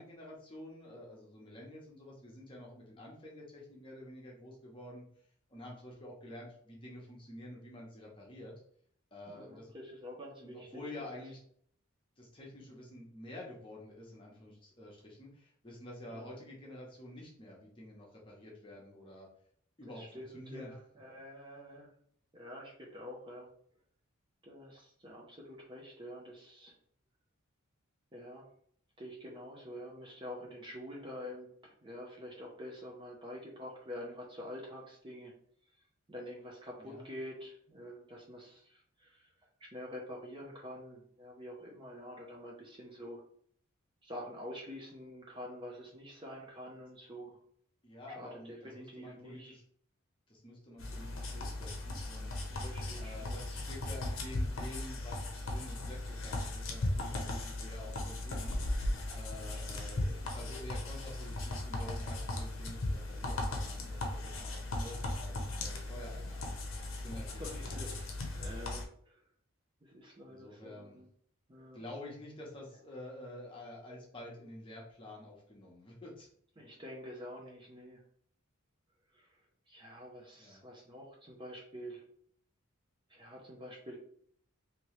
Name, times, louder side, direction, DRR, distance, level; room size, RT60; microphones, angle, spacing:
voice 1, 0.0-5.0 5.5-8.5 9.1-9.7 10.4-11.4 12.2-19.3 19.8-20.8 36.8-37.1 47.8-49.6 50.3-52.4 53.0-58.5 59.1-66.6 67.0-67.8 70.3-71.0 71.7-76.3 80.4-80.6, left 1 dB, 25° left, -3 dB, 0.9 m, -49 dB
voice 2, 9.3-11.1 16.1-16.3 20.0-21.9 22.3-23.5 24.4-26.7 28.1-28.4 29.0-31.5 31.8-35.3 36.1-39.3 39.7-43.2 44.0-47.4 48.2-49.5 52.4-53.3 59.3-60.2 67.3-69.2 69.8-71.1 71.5-71.8 76.6-78.0 79.1-79.3 79.7-82.0 83.1-84.0, equal, 25° right, -2 dB, 0.6 m, -47 dB
sound 1, 50.8-68.8, left 2 dB, 70° left, 0.7 m, -37 dB
3.0 x 2.8 x 3.1 m, 0.62 s
head